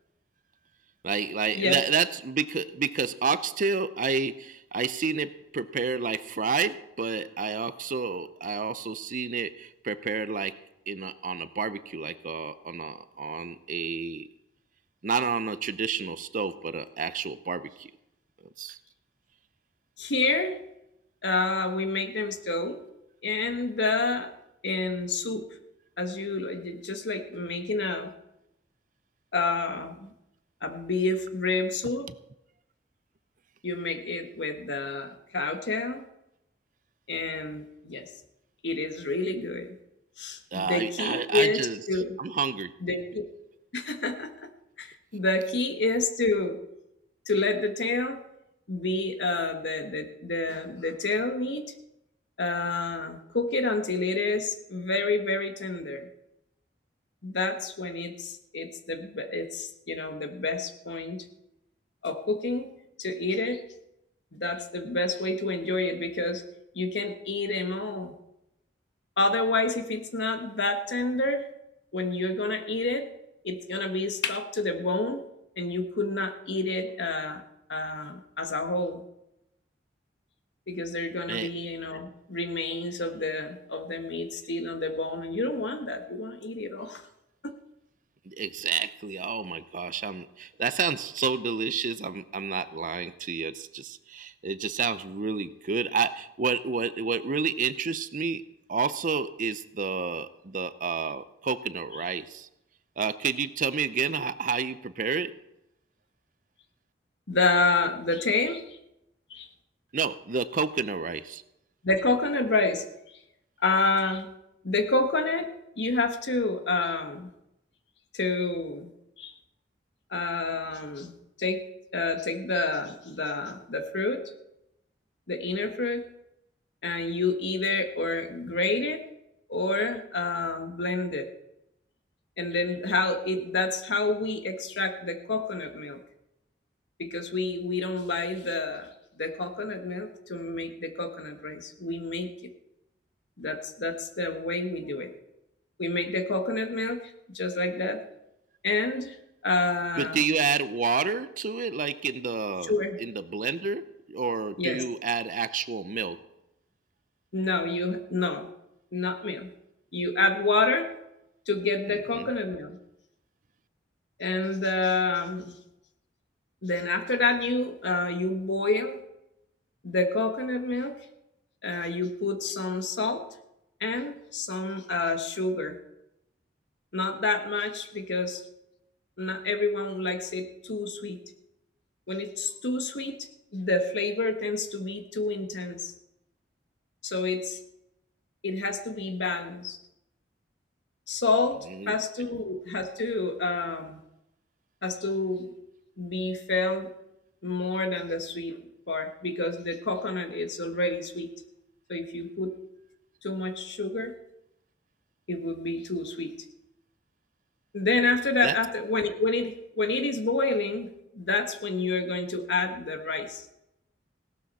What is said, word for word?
Like like Yep. that, that's because because oxtail I I seen it prepared like fried, but I also I also seen it prepared like in a, on a barbecue, like uh, on a on a not on a traditional stove, but an actual barbecue. That's, Here, uh, we make them still and the in soup, as you like, just like making a uh, a beef rib soup. You make it with the cow tail, and yes, it is really good. uh, The I, key I I is just to I'm hungry. the key, the key is to to let the tail be uh, the, the the the tail meat. Uh, cook it until it is very very tender. That's when it's it's the be- it's you know the best point of cooking to eat it. That's the best way to enjoy it because you can eat them all. Otherwise, if it's not that tender, when you're gonna eat it, it's gonna be stuck to the bone, and you could not eat it uh, uh, as a whole because there are gonna be Man, you know remains of the of the meat still on the bone, and you don't want that. You want to eat it all. exactly. Oh my gosh, I'm. That sounds so delicious. I'm. I'm not lying to you. It's just. It just sounds really good. I. What. What. What really interests me also is the the uh, coconut rice. Uh, could you tell me again how, how you prepare it? The the tail, No, the coconut rice. the coconut rice. Uh, the coconut you have to um, to um, take uh, take the the the fruit, the inner fruit, and you either or grate it or uh, blend it, and then how it that's how we extract the coconut milk because we we don't buy the the coconut milk to make the coconut rice. We make it. That's that's the way we do it. We make the coconut milk just like that, and But uh, do you add water to it, like in the sure, in the blender, or do yes, you add actual milk? no, you no, not milk. You add water to get the Hmm. coconut milk, and um, then after that you uh, you boil the coconut milk. Uh, you put some salt and some uh, sugar. Not that much because not everyone likes it too sweet. When it's too sweet, the flavor tends to be too intense. So it's it has to be balanced. Salt Hmm. has to has to um, has to be felt more than the sweet part because the coconut is already sweet. So if you put too much sugar, it would be too sweet. Then after that, That's after when it, when it when it is boiling, that's when you're going to add the rice.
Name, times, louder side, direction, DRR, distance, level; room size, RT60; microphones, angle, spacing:
voice 1, 1.0-10.5 10.9-14.3 15.0-17.9 18.6-18.8 40.5-41.8 42.2-42.7 81.3-81.5 88.3-98.4 98.7-102.5 103.0-105.3 109.9-111.4 150.0-152.7 153.0-153.8 154.1-156.2 161.9-162.3 191.7-192.0 208.4-208.5, right 5 dB, 50° right, 13 dB, 0.6 m, -29 dB
voice 2, 20.0-20.5 21.2-22.8 23.2-24.3 24.6-25.4 26.0-28.1 29.3-30.1 30.6-32.1 33.6-36.0 37.1-38.1 38.6-39.7 40.2-41.6 41.9-42.1 42.8-43.3 43.7-44.5 44.8-46.6 47.3-48.2 48.7-51.6 52.4-56.1 57.2-61.2 62.0-62.7 63.0-63.6 64.3-66.4 66.7-68.1 69.2-71.4 71.9-73.1 73.4-75.2 75.6-77.4 77.7-79.0 80.7-87.0 87.4-87.5 107.3-108.6 109.3-109.5 111.8-112.8 113.6-114.3 114.6-117.3 118.1-118.9 119.2-119.3 120.1-121.1 121.4-121.6 121.9-124.2 125.3-126.0 126.8-129.0 129.5-131.3 132.4-136.0 137.0-138.9 139.2-142.5 143.4-145.1 145.8-147.0 147.3-148.0 148.6-149.2 149.4-150.2 152.7-153.0 154.6-154.8 157.3-158.5 158.9-159.5 159.9-160.9 161.5-162.8 164.2-165.5 166.6-169.0 169.8-170.9 171.6-173.2 173.8-175.7 176.9-178.4 179.2-181.2 182.1-185.9 187.0-187.6 188.4-189.8 191.1-191.6 191.9-194.0 194.8-195.5 196.0-196.9 197.4-198.6 198.9-201.3 201.9-202.5 203.2-204.1 205.3-206.3 207.7-210.9 211.1-213.5, left 3 dB, 90° left, 7 dB, 1.4 m, -28 dB
17.0 x 12.5 x 4.2 m, 0.86 s
head